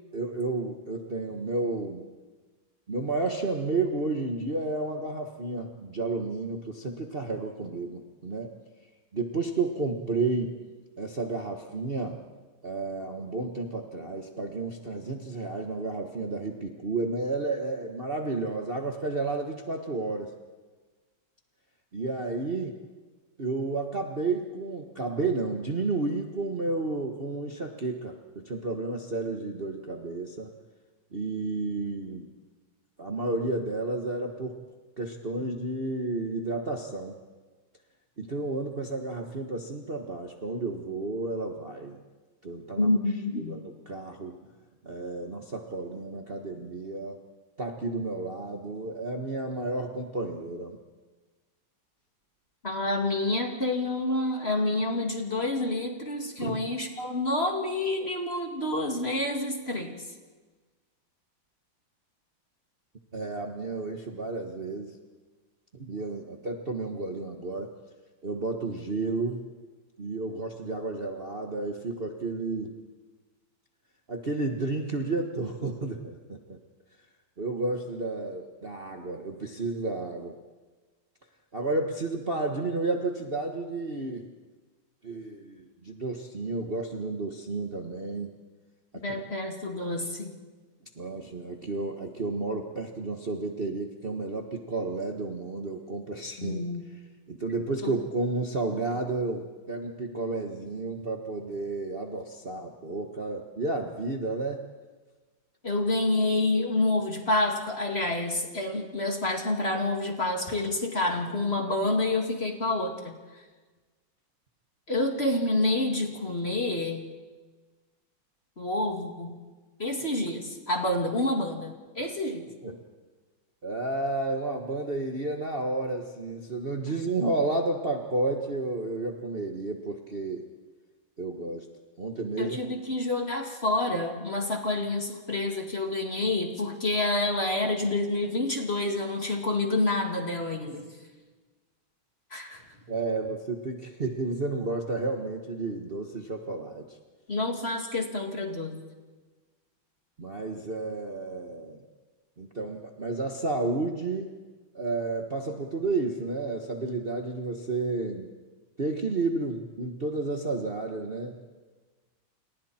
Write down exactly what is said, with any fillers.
eu, eu, eu tenho meu, meu maior chamego hoje em dia é uma garrafinha de alumínio que eu sempre carrego comigo, né? Depois que eu comprei essa garrafinha, é, há um bom tempo atrás, paguei uns trezentos reais numa garrafinha da Ripicu, ela é, é maravilhosa, a água fica gelada vinte e quatro horas. E aí eu acabei com, acabei não, diminuí com o meu, com enxaqueca. Eu tinha problemas sérios de dor de cabeça e a maioria delas era por questões de hidratação. Então eu ando com essa garrafinha para cima e para baixo, para onde eu vou ela vai. Tá na mochila, no carro, é, na sacolinha, na academia, tá aqui do meu lado, é a minha maior companheira. A minha tem uma, a minha é uma de dois litros que eu encho no mínimo duas vezes três. É, a minha eu encho várias vezes, e eu até tomei um golinho agora. Eu boto gelo e eu gosto de água gelada e fico aquele, aquele drink o dia todo. Eu gosto da, da água, eu preciso da água. Agora eu preciso para diminuir a quantidade de, de, de docinho, eu gosto de um docinho também. Aqui, Detesto doce. nossa, aqui, eu, aqui eu moro perto de uma sorveteria que tem o melhor picolé do mundo, eu compro assim. Então depois que eu como um salgado, eu pego um picolézinho para poder adoçar a boca. E a vida, né? Eu ganhei um ovo de Páscoa. Aliás, é, meus pais compraram um ovo de Páscoa e eles ficaram com uma banda e eu fiquei com a outra. Eu terminei de comer o ovo esses dias. A banda, uma banda. Esses dias. Ah, uma banda iria na hora, assim. Se eu não desenrolar do pacote, eu, eu já comeria, porque eu gosto. Ontem Eu mesmo. tive que jogar fora uma sacolinha surpresa que eu ganhei porque ela era de dois mil e vinte e dois e eu não tinha comido nada dela ainda. É, você tem que. Você não gosta realmente de doce de chocolate. Não faço questão para doce. Mas é. Então, mas a saúde é, passa por tudo isso, né? Essa habilidade de você ter equilíbrio em todas essas áreas, né?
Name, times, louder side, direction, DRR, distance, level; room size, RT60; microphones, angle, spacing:
voice 1, 0.1-2.1 2.9-8.5 9.1-10.5 11.0-12.2 12.6-20.3 21.9-22.7 23.4-30.5 31.1-32.3 33.0-34.6 35.0-37.2 38.2-42.0 42.4-43.0 43.3-44.4 44.8-47.2 47.6-50.7 56.4-56.6 63.1-64.9 65.8-67.7 68.2-69.5 70.0-72.7 74.1-76.6 77.4-80.3 81.5-84.3 85.0-88.3 89.1-89.2 91.0-96.6 97.3-104.6 122.6-122.8 123.6-130.4 131.2-131.6 132.0-132.6 142.9-146.9 150.2-151.8 152.4-154.3 154.7-158.3 158.8-161.4, right 3 dB, 30° right, 2 dB, 1.5 m, -31 dB
voice 2, 42.8-43.5 52.6-60.0 89.0-90.4 96.4-96.9 97.8-97.9 105.6-113.1 114.9-117.0 118.6-119.4 119.8-122.4 126.9-127.0 132.4-141.0 142.3-142.6 147.3-148.8, left 2 dB, 30° left, 2 dB, 2.8 m, -28 dB
29.5 x 29.0 x 4.4 m, 1.3 s
omnidirectional pair, 2.3 m